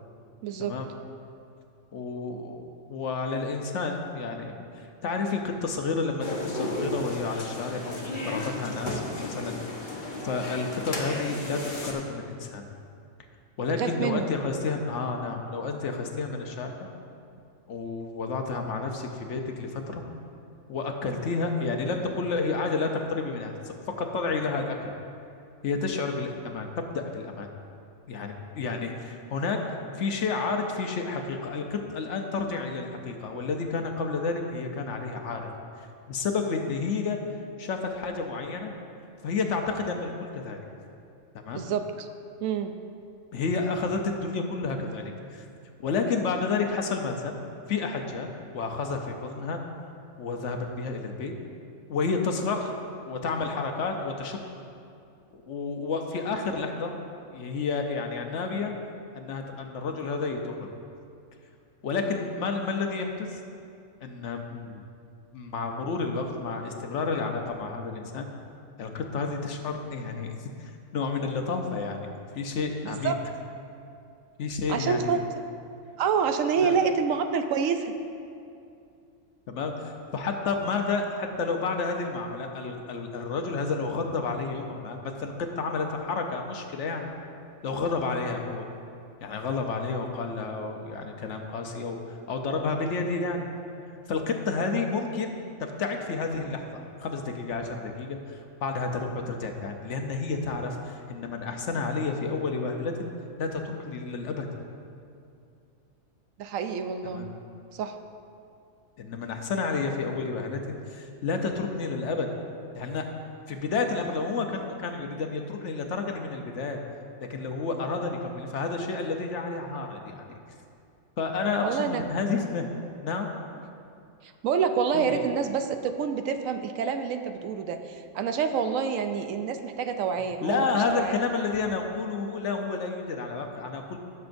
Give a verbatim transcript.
بالظبط. تمام. و... وعلى الإنسان يعني، تعرفي كنت صغيرة لما كنت صغيرة وهي على الشارع وضربتها ناس مثلا، فالقطط هذه لا تفترض من الإنسان. ولكن تخاف لو أنت منه. أخذتيها آه نعم، لو أنت أخذتيها من الشارع ووضعتها مع نفسك في بيتك لفترة وأكلتيها، يعني لم تقل لها هي عادة لا تقتربي منها، فقط تضعي لها الأكل، هي تشعر بالأمان، تبدأ بالأمان. يعني يعني هناك في شيء عارض، في شيء حقيقة. القط الآن ترجع إلى الحقيقة، والذي كان قبل ذلك هي كان عليها عارض، بسبب إن هي شافت حاجة معينة، فهي تعتقد أن الكل كذلك. تمام. بالظبط. امم. هي أخذت الدنيا كلها كذلك. ولكن بعد ذلك حصل ماذا؟ في أحد جاء وأخذها في حضنها وذهبت بها إلى البيت، وهي تصرخ وتعمل حركات وتشك، وفي آخر لحظة هي يعني النابية أنها أن الرجل هذا يتوب. ولكن ما, ما الذي يحدث؟ أن مع مرور الوقت، مع استمرار العلاقة مع هذا الإنسان، القطة هذه تشعر يعني نوع من اللطافة، يعني في شيء عميق، بالظبط. في شيء عشان خاطر، يعني. اه عشان هي لقت المعامله الكويسه. تمام. فحتى ماذا، حتى لو بعد هذه المعاملة ال- ال- الرجل هذا لو غضب عليه يوم ما، مثلا القطة عملت حركة مشكلة يعني، لو غضب عليها هو، يعني غضب عليها وقال لها يعني كلام قاسي، أو أو ضربها باليد يعني، فالقطة هذه ممكن تبتعد في هذه اللحظة خمس دقيقة عشر دقيقة، بعدها تروح وترجع ثاني، لأن هي تعرف إن من أحسن علي في أول وهلة لا تتركني للأبد. ده حقيقي والله. تمام. صح. إن من أحسن علي في أول وهلة لا تتركني للأبد، لأن في بداية الأمر لو هو كان كان يريد أن يتركني لتركني من البداية، لكن لو هو أراد أن يكمل فهذا الشيء الذي جعله عارض يعني. فأنا والله أقصد إن انا هذه نعم. بقول لك والله، يا ريت الناس بس تكون بتفهم الكلام اللي انت بتقوله ده. انا شايفه والله يعني الناس محتاجه توعيه، لا، هم مش هذا توعيه. الكلام الذي أنا أقوله لا، هو لا يوجد على واقع. أنا أقول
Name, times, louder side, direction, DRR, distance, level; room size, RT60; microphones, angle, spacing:
voice 1, 0.4-0.7 13.8-14.3 41.5-42.1 42.4-42.7 72.8-73.1 74.7-75.2 76.0-77.9 106.4-107.3 107.7-108.0 121.6-122.0 124.2-131.1, right 6 dB, 85° right, 7 dB, 1.0 m, -27 dB
voice 2, 1.9-12.7 13.6-16.9 17.7-20.0 20.7-24.9 25.6-27.5 28.1-29.7 30.0-35.5 35.8-37.2 37.6-38.7 39.2-40.6 41.4-41.7 43.3-45.5 45.8-47.3 47.7-49.6 50.2-51.3 51.9-52.7 53.1-54.4 55.3-57.0 57.3-58.7 59.1-60.7 61.8-63.4 64.0-64.8 65.3-68.3 68.8-72.1 72.3-73.1 74.4-75.2 76.6-76.8 79.5-87.1 87.6-88.7 89.2-93.5 94.1-103.1 103.4-104.5 107.0-107.3 109.0-112.3 112.7-113.0 113.5-116.8 117.2-120.3 121.2-122.7 123.0-123.3 124.9-125.2 130.4-134.0, left 4 dB, 70° left, 4 dB, 1.1 m, -30 dB
sound 1, 6.2-11.9, left 1 dB, 40° left, 1.1 m, -34 dB
15.0 x 6.8 x 2.6 m, 2.5 s
omnidirectional pair, 1.3 m